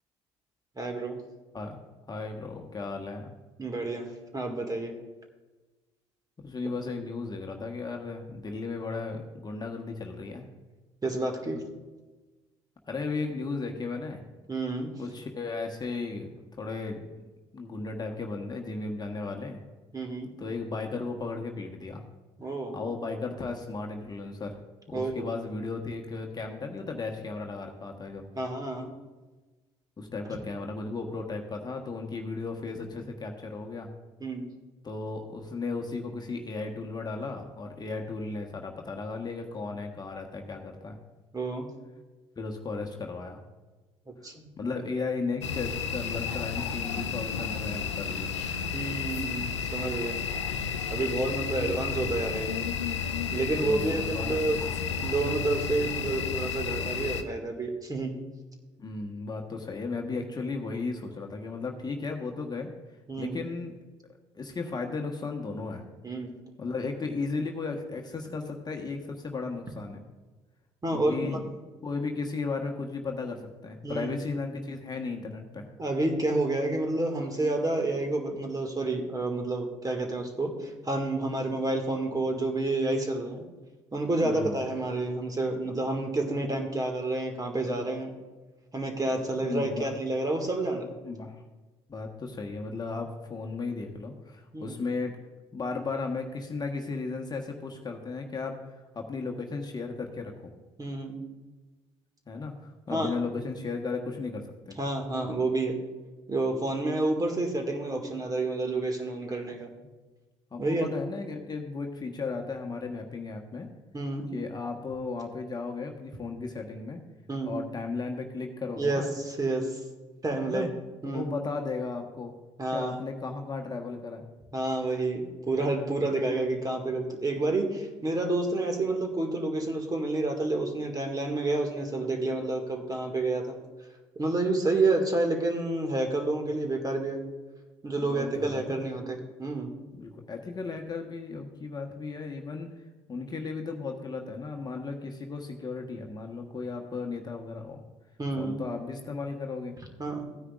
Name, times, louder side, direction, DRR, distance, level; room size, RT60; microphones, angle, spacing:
voice 1, 0.8-1.2 3.6-4.1 4.3-4.9 11.0-11.6 14.5-14.9 19.9-20.3 22.4-22.8 24.9-25.3 28.4-28.9 34.2-34.5 41.3-41.7 44.1-44.5 48.7-50.2 50.9-52.7 53.3-54.6 55.0-58.1 63.1-63.4 66.0-66.3 70.8-71.2 73.8-74.1 75.8-83.4 83.9-88.1 88.7-90.8 94.5-94.8 100.8-101.2 102.9-103.1 104.8-105.8 106.3-109.7 110.6-110.9 113.9-114.3 117.3-117.5 118.8-119.8 120.2-120.7 121.0-121.3 122.6-122.9 124.5-133.6 134.2-137.2 137.8-139.7 148.2-148.6 150.0-150.2, right 2 dB, 25° right, 4 dB, 1.9 m, -29 dB
voice 2, 2.1-3.3 6.4-10.5 12.9-14.2 15.0-17.1 17.5-19.6 20.4-22.0 22.7-24.6 24.9-28.2 30.0-33.9 34.8-41.0 42.4-43.4 44.2-44.3 44.6-48.3 53.5-54.7 58.8-62.7 63.2-63.8 64.3-65.9 66.6-70.0 70.9-71.5 71.8-75.7 84.2-84.6 89.4-89.9 91.0-91.4 91.9-95.2 95.5-98.6 98.9-100.5 102.3-104.8 109.7-109.9 110.5-113.7 114.3-117.0 117.4-119.1 120.4-120.7 121.0-122.3 122.7-124.2 138.0-138.8 139.9-147.8 148.4-149.8, left 4 dB, 30° left, 3 dB, 1.3 m, -35 dB
crickets night south america and distant interior voices, 45.4-57.2, left 6 dB, 85° left, 0.5 m, -32 dB
16.0 x 9.7 x 2.5 m, 1.2 s
hypercardioid pair, 55°, 14 cm